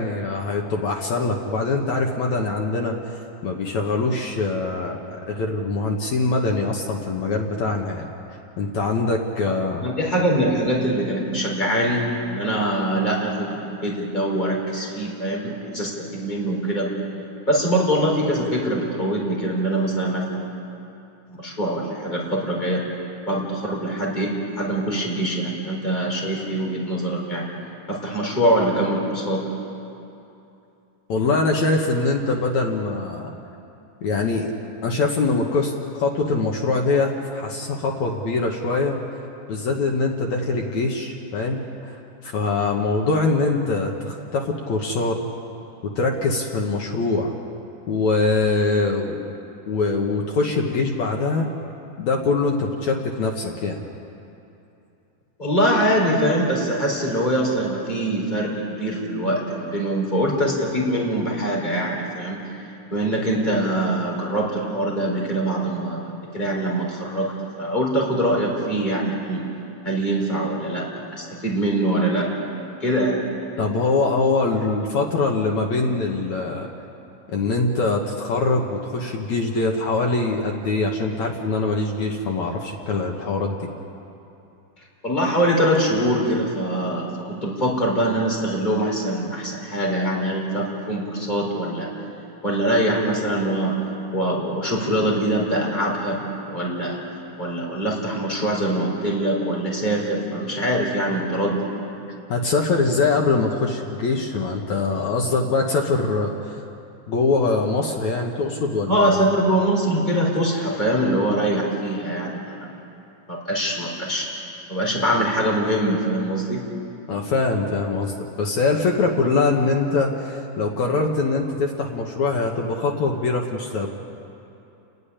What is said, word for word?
هتبقى احسن لك. وبعدين انت عارف مدني عندنا ما بيشغلوش آه، غير مهندسين مدني اصلا في المجال بتاعنا يعني. انت عندك آه، دي حاجة من الحاجات اللي كانت مشجعاني إن أنا لا آخد الكريدت ده وأركز فيه، فاهم، بحيث أستفيد منه وكده. بس برضه والله في كذا فكرة بتراودني كده إن أنا مثلا أفتح مشروع ولا حاجة الفترة الجاية بعد التخرج لحد إيه، لحد ما أخش الجيش يعني. فأنت شايف إيه وجهة نظرك يعني؟ أفتح مشروع ولا أكمل كورسات؟ والله انا شايف ان انت بدل ما يعني، انا شايف ان مقص- خطوة المشروع ديت حاسسها خطوة كبيرة شوية، بالذات ان انت داخل الجيش فاهم. فموضوع ان انت تخ- تاخد كورسات وتركز في المشروع و... و... وتخش الجيش بعدها، ده كله انت بتشتت نفسك يعني. والله عادي فاهم، بس حاسس اللي هو إيه، أصلا هيبقى في فرق كبير في الوقت ما بينهم، فقلت أستفيد منهم بحاجة يعني فاهم. بما إنك أنت جربت الحوار ده قبل كده بعد ما قبل كده يعني لما اتخرجت، فقلت آخد رأيك فيه يعني. هل هل ينفع ولا لأ؟ أستفيد منه ولا لأ؟ كده يعني. طب هو هو الفترة اللي ما بين ال... ان انت تتخرج وتخش الجيش ديت حوالي قد ايه؟ عشان انت عارف ان انا ماليش جيش فما اعرفش اتكلم الحوارات دي. والله حوالي ثلاث شهور كده ف... فكنت بفكر بقى إن أنا أستغلهم أحسن أحسن حاجة يعني. هل فاخد فيهم كورسات ولا ولا أريح مثلا و... و... وأشوف رياضة جديدة أبدأ ألعبها، ولا ولا ولا أفتح مشروع زي ما قلت لك، ولا أسافر. فمش عارف يعني، متردد. هتسافر ازاي قبل ما تخش الجيش؟ ما انت قصدك بقى تسافر جوه مصر يعني تقصد اه ولا؟ أسافر جوه مصر كده فسحة، فاهم، اللي هو أريح فيها يعني. ما ما بقاش ما بقاش ما بقاش بعمل حاجة مهمة، فاهم قصدي؟ اه فاهم فاهم قصدك. بس هي الفكرة كلها ان انت لو قررت ان انت تفتح مشروع هي هتبقى خطوة كبيرة في مستقبلك.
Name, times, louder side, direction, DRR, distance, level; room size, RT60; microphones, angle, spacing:
voice 1, 0.0-2.9 3.4-5.0 5.3-8.1 8.6-9.8 31.1-33.3 34.0-34.5 34.8-39.0 39.5-42.0 42.2-45.2 46.0-47.3 47.9-49.3 49.7-51.5 52.0-53.8 73.6-76.7 77.3-83.7 102.3-106.6 107.1-109.2 117.1-123.9, left 3 dB, 60° left, 1 dB, 2.1 m, -23 dB
voice 2, 9.8-16.9 17.5-20.4 21.3-22.8 23.3-27.5 27.9-29.4 55.4-62.6 62.9-69.4 69.8-72.3 72.8-73.2 85.0-91.9 92.4-93.8 94.1-97.0 97.4-101.6 108.9-112.7 113.3-114.3 114.7-116.6, right 1 dB, 10° left, -3 dB, 4.0 m, -23 dB
30.0 x 12.5 x 10.0 m, 2.8 s
omnidirectional pair, 4.6 m